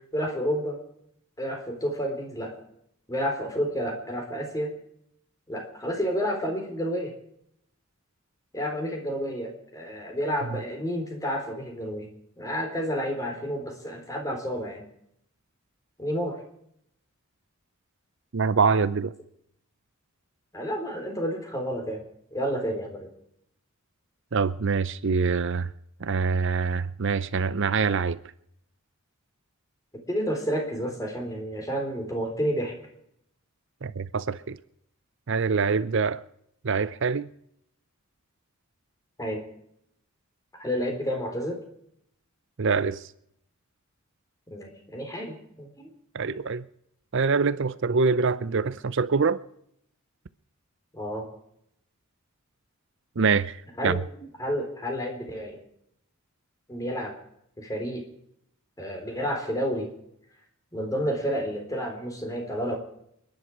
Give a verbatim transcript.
بيلعب في اوروبا، بيلعب في التوب فايف ليجز لا، بيلعب في افريقيا لا، بيلعب في اسيا لا، خلاص يبقى بيلعب في امريكا الجنوبيه. بيلعب في امريكا الجنوبيه آه، بيلعب مين انت عارف في امريكا الجنوبيه؟ آه كذا لعيبه عارفينه بس هتتعدى على الصوابع يعني. نيمار. ما انا بعيط دلوقتي. آه، لا ما انت بديت خبرت يعني. يلا تاني يا مريم. طب ماشي آه آه، ماشي انا معايا لعيب. ابتدي انت بس ركز بس عشان يعني عشان انت موتني ضحك. يعني حصل خير. هل اللعيب ده لعيب حالي؟ عادي. هل اللعيب بتاعي معتزل؟ لا لسه. ماشي يعني حاجة. ايوه ايوه. هل اللاعب اللي انت مختاره لي بيلعب في الدوريات الخمسة الكبرى؟ اه. ماشي هل كمل. هل هل اللعيب بتاعي بيلعب في فريق آه، بيلعب في دوري من ضمن الفرق اللي بتلعب نص نهائي بتاع دوري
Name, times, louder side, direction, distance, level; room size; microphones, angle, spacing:
voice 1, 0.1-0.8 1.4-2.5 3.1-4.7 5.5-7.1 8.5-12.1 12.4-14.8 16.0-16.4 20.5-22.0 22.3-23.1 30.1-32.7 39.2-39.4 40.6-41.6 44.5-45.9 50.9-51.3 53.8-55.6 56.7-57.1 57.6-58.1 58.8-59.9 60.7-62.8, equal, 15° left, 3.9 m, -30 dB
voice 2, 18.3-19.1 24.3-25.7 26.0-28.2 33.8-34.6 35.3-36.2 36.6-37.3 42.6-43.0 46.1-46.6 47.1-49.4 53.2-54.0, right 5 dB, 60° right, 0.6 m, -25 dB
29.0 x 10.5 x 4.7 m
head